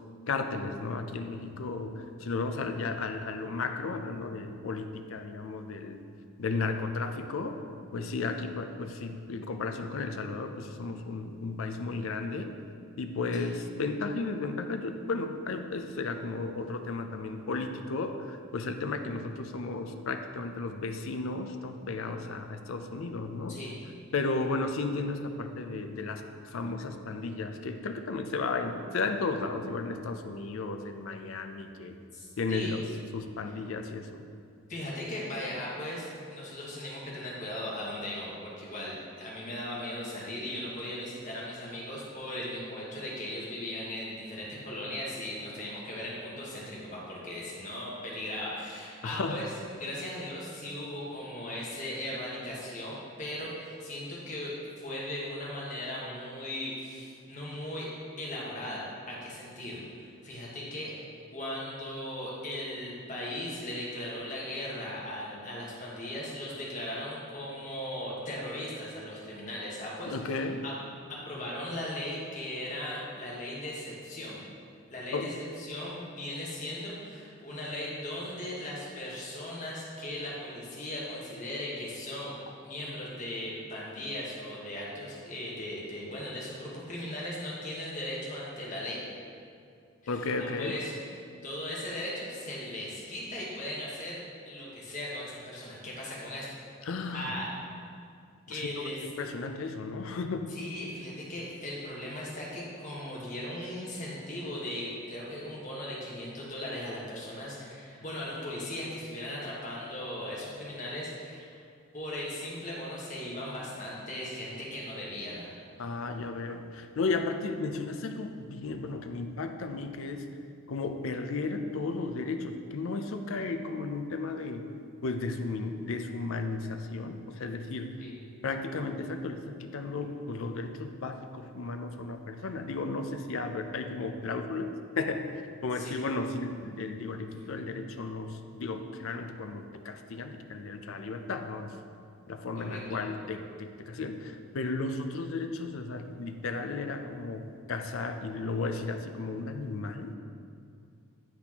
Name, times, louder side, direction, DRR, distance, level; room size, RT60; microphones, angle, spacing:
voice 1, 0.3-6.0 6.4-7.6 7.9-12.5 13.0-23.6 24.1-26.2 26.5-32.0 32.4-32.8 33.1-34.2 49.0-49.5 70.1-70.6 75.1-75.3 90.1-90.8 96.9-97.3 98.5-100.5 115.8-120.3 120.7-124.7 125.0-128.0 128.4-135.2 135.6-141.7 142.3-150.2, left 3 dB, 70° left, 7 dB, 0.4 m, -34 dB
voice 2, 32.1-32.7 34.7-54.5 54.8-57.9 58.2-60.9 61.3-70.8 71.1-74.4 74.9-82.3 82.6-89.0 90.0-94.2 94.5-96.5 97.1-97.5 98.5-99.0 100.5-111.6 111.9-115.6 128.0-128.2 135.7-135.9 142.5-143.0, left 1 dB, 35° left, -5 dB, 1.2 m, -38 dB
9.8 x 4.2 x 2.9 m, 2.4 s
head